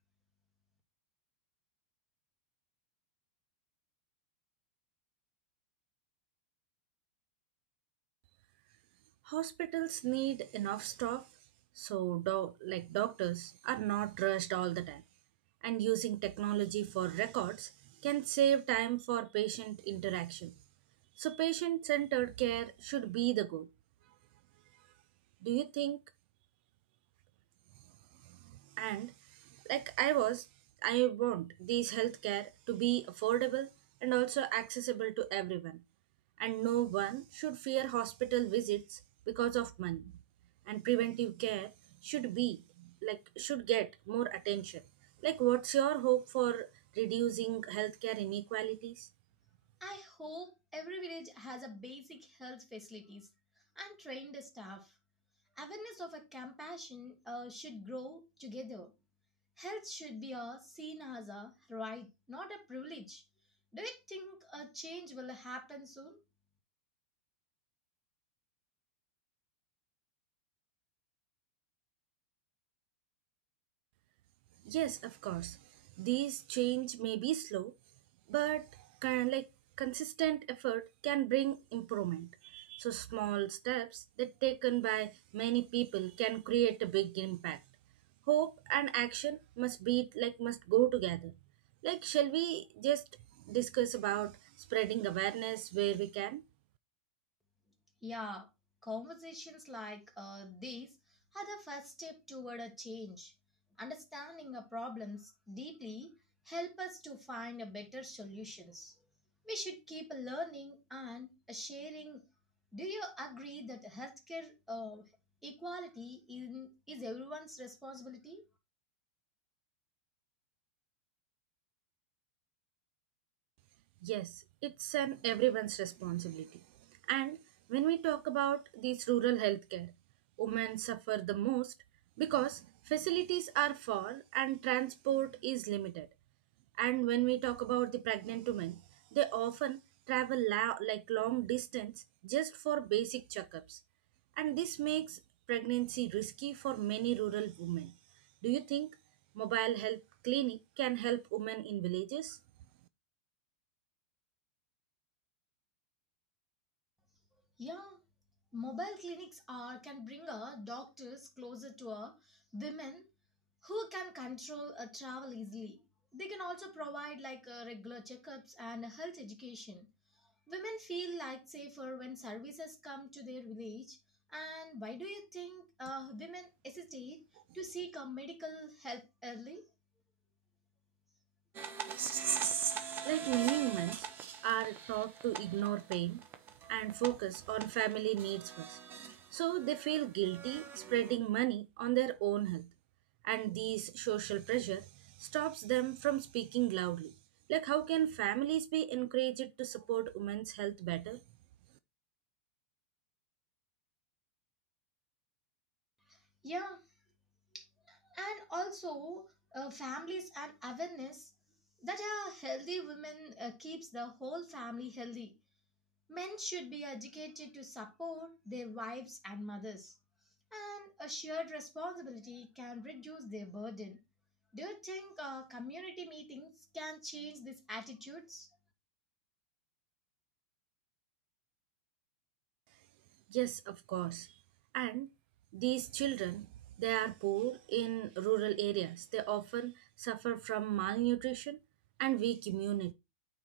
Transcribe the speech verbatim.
Hospitals need enough staff, so do- like doctors are not rushed all the time. And using technology for records can save time for patient interaction. So patient centered care should be the goal. Do you think and like I was I want these healthcare to be affordable and also accessible to everyone, and no one should fear hospital visits because of money, and preventive care should be like should get more attention. Like what's your hope for reducing healthcare inequalities? I hope every village has a basic health facilities and trained staff. Awareness of a compassion uh, should grow together. Health should be a seen as a right, not a privilege. Do you think a change will happen soon? Yes, of course. These change may be slow, but kind like consistent effort can bring improvement. So small steps that taken by many people can create a big impact. Hope and action must be like must go together. Like shall we just discuss about spreading awareness where we can? Yeah, conversations like uh, these are the first step toward a change. Understanding our problems deeply help us to find a better solutions. We should keep learning and uh, sharing. Do you agree that healthcare uh, equality in, is everyone's responsibility? Yes, it's an everyone's responsibility. And when we talk about these rural healthcare, women suffer the most because facilities are far and transport is limited. And when we talk about the pregnant women, they often travel la- like long distance just for basic checkups. And this makes pregnancy risky for many rural women. Do you think mobile health clinic can help women in villages? Yeah, mobile clinics are can bring our doctors closer to our women who can control a travel easily. They can also provide like uh, regular checkups and health education. Women feel like safer when services come to their village. And why do you think uh, women hesitate to seek a medical help early? Like many women are taught to ignore pain and focus on family needs first. So they feel guilty spreading money on their own health. And these social pressure stops them from speaking loudly. Like how can families be encouraged to support women's health better? Yeah, and also uh, families and awareness that a healthy woman uh, keeps the whole family healthy. Men should be educated to support their wives and mothers, and a shared responsibility can reduce their burden. Do you think uh, community meetings can change these attitudes? Yes, of course. And these children, they are poor in rural areas. They often suffer from malnutrition and weak immunity.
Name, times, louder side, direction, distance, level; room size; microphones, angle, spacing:
voice 1, 9.2-11.3 11.7-15.0 15.6-20.5 21.2-23.7 25.4-26.0 28.3-28.4 28.7-30.5 30.8-33.7 34.0-35.8 36.4-39.0 39.3-40.0 40.7-41.7 42.0-44.8 45.2-46.7 46.9-49.1 74.6-75.6 76.0-77.7 78.3-79.5 79.8-87.6 88.3-91.3 91.8-93.0 93.5-96.4 124.0-126.6 127.1-127.4 127.7-129.9 130.4-131.7 132.2-136.1 136.8-138.8 139.1-139.8 140.1-143.8 144.4-145.2 145.5-147.9 148.4-149.0 149.4-152.4 183.0-184.1 184.4-186.2 186.7-188.8 189.3-192.7 193.2-197.1 197.5-201.2 233.3-234.4 234.7-235.1 235.5-236.5 236.8-241.6 242.0-242.9, right 15 dB, 60° right, 0.5 m, -34 dB
voice 2, 49.8-53.3 53.8-54.9 55.6-58.9 59.6-63.2 63.7-66.2 98.0-98.5 98.8-103.3 103.8-106.1 106.4-108.9 109.4-112.2 112.7-115.0 115.4-118.4 157.6-158.0 158.5-163.1 163.6-165.8 166.1-169.9 170.5-174.0 174.3-177.2 177.5-179.6 206.1-206.8 207.5-209.3 209.5-211.3 211.8-215.3 216.1-219.9 220.5-224.0 224.5-228.5, equal, 5° right, 2.9 m, -44 dB
sound 1, 181.5-189.1 189.6-191.2, right 7 dB, 30° right, 1.3 m, -40 dB
9.0 x 4.8 x 4.4 m
hypercardioid pair, 115°, 6 cm